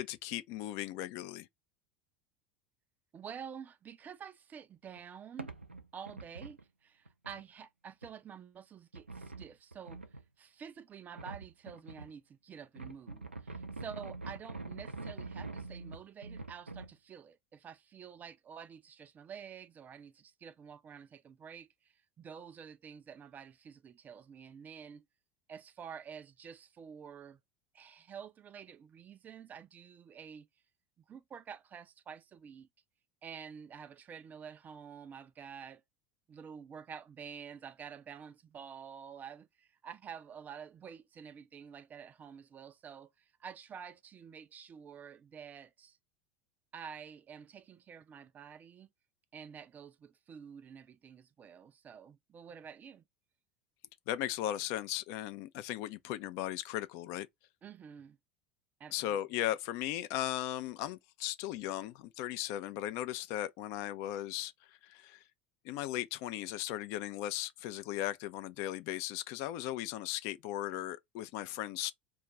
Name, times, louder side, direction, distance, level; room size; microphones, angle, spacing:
voice 1, 0.0-1.5 54.1-57.3 58.9-64.5 64.8-65.2 65.6-71.9, left 13 dB, 50° left, 0.3 m, -37 dB
voice 2, 3.1-5.5 5.9-10.0 10.4-21.7 22.2-25.0 25.5-27.4 27.7-30.5 31.1-32.7 33.2-35.8 36.3-43.1 43.4-46.0 46.7-48.9 49.3-53.0 57.6-58.2 58.8-59.2, right 7 dB, 25° right, 0.4 m, -49 dB
sound 1, 5.0-5.1 5.4-6.6 7.1-7.4 8.0-8.1 8.9-10.2 11.1-12.1 12.6-16.9, right 3 dB, 90° right, 0.4 m, -44 dB
2.3 x 2.2 x 3.7 m
figure-of-eight pair, 75°, 6 cm